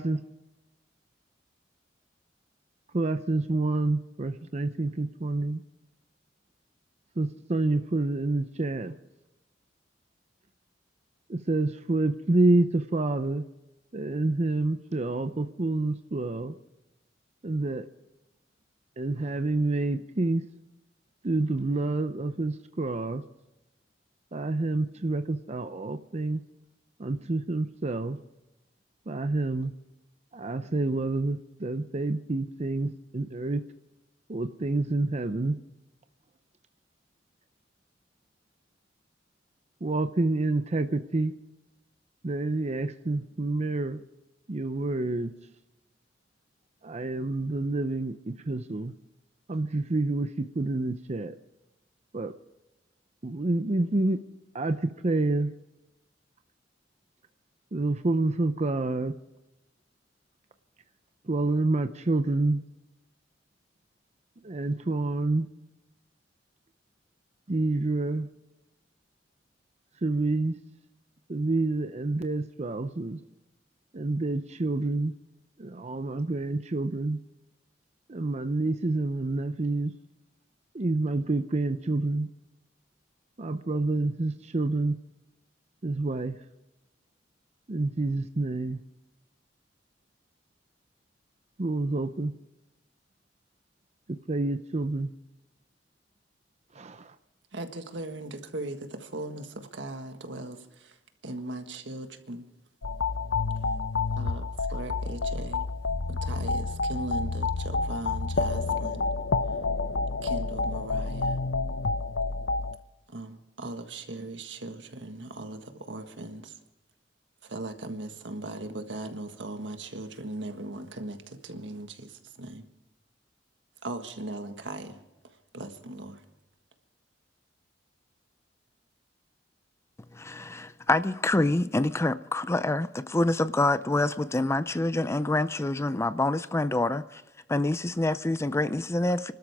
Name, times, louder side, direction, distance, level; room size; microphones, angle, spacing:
voice 1, 2.9-5.6 7.2-8.9 11.3-13.4 13.9-16.6 17.4-17.9 19.0-20.4 21.2-23.2 24.3-26.4 27.0-28.2 29.1-29.7 30.3-33.6 34.3-35.6 39.8-41.3 42.2-44.0 44.5-45.3 46.8-48.9 49.5-51.4 52.1-52.3 53.2-54.2 54.5-54.8 55.0-55.5 57.7-59.1 61.3-62.6 64.4-65.5 67.5-68.3 70.0-70.5 71.3-73.2 73.9-75.1 75.6-77.2 78.1-79.9 80.7-82.3 83.4-85.0 85.8-86.4 87.7-88.8 91.6-92.3 94.3-95.1 96.7-97.1, right 2 dB, 40° right, 0.7 m, -28 dB
voice 2, 97.5-101.0 101.2-102.5 104.1-105.7 106.1-109.0 110.2-111.4 113.1-116.5 117.4-122.6 123.8-125.0 125.2-126.2, right 2 dB, 80° right, 1.7 m, -39 dB
sound 1, 102.8-112.8, left 3 dB, 75° left, 0.8 m, -29 dB
voice 3, 130.1-137.2 137.5-139.3, left 2 dB, 15° left, 0.5 m, -26 dB
29.0 x 12.5 x 3.5 m
head